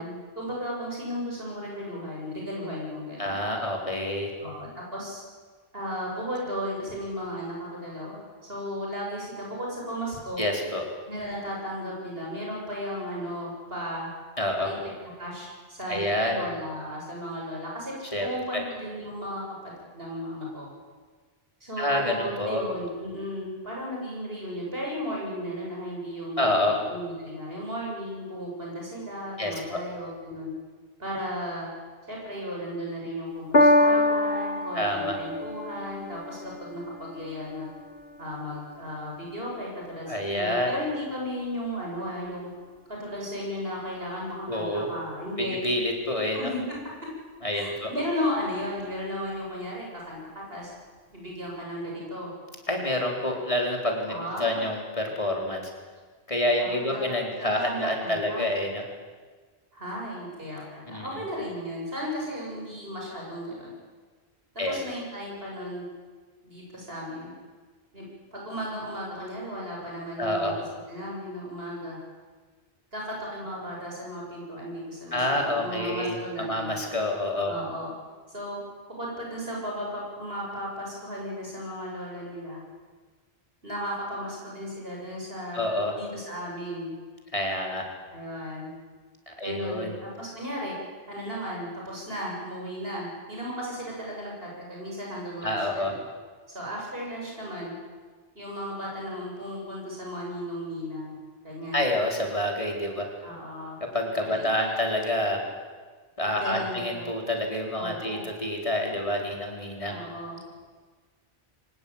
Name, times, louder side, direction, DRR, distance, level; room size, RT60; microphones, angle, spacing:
voice 1, 0.0-3.3 4.4-5.2 5.7-8.2 8.5-10.4 11.1-14.1 14.6-14.8 15.2-20.7 21.6-30.5 31.0-37.7 38.2-42.5 43.0-45.6 46.3-46.6 47.5-50.7 51.1-52.3 54.1-54.7 56.6-57.0 57.4-58.5 59.7-63.7 64.6-65.8 66.4-67.3 67.9-68.0 68.3-70.5 70.9-72.0 72.9-76.8 77.4-77.9 78.3-78.6 78.9-82.6 83.6-85.7 86.0-86.9 88.1-88.7 89.4-90.8 91.1-95.9 96.5-97.8 98.3-101.2 101.4-101.8 103.2-103.8 104.2-104.8 106.4-107.1 107.7-108.3 109.9-110.4, equal, 65° right, -3 dB, 7.8 m, -35 dB
voice 2, 3.2-4.3 10.4-10.8 14.4-14.7 15.9-16.4 18.1-18.6 21.8-22.6 26.4-26.8 29.4-29.9 34.7-35.2 40.1-40.7 44.5-44.9 45.4-46.4 47.4-47.9 52.7-55.7 56.3-58.8 60.9-61.1 64.6-64.8 70.2-70.6 75.1-77.5 85.5-86.0 87.3-87.8 89.3-90.0 95.4-95.9 101.7-103.1 103.8-105.5 106.2-110.0, left 1 dB, 35° left, 1 dB, 4.4 m, -28 dB
Piano, 33.5-40.1 40.9-41.0, left 1 dB, 75° left, 1.9 m, -27 dB
24.5 x 20.0 x 8.8 m, 1.4 s
omnidirectional pair, 1.1 m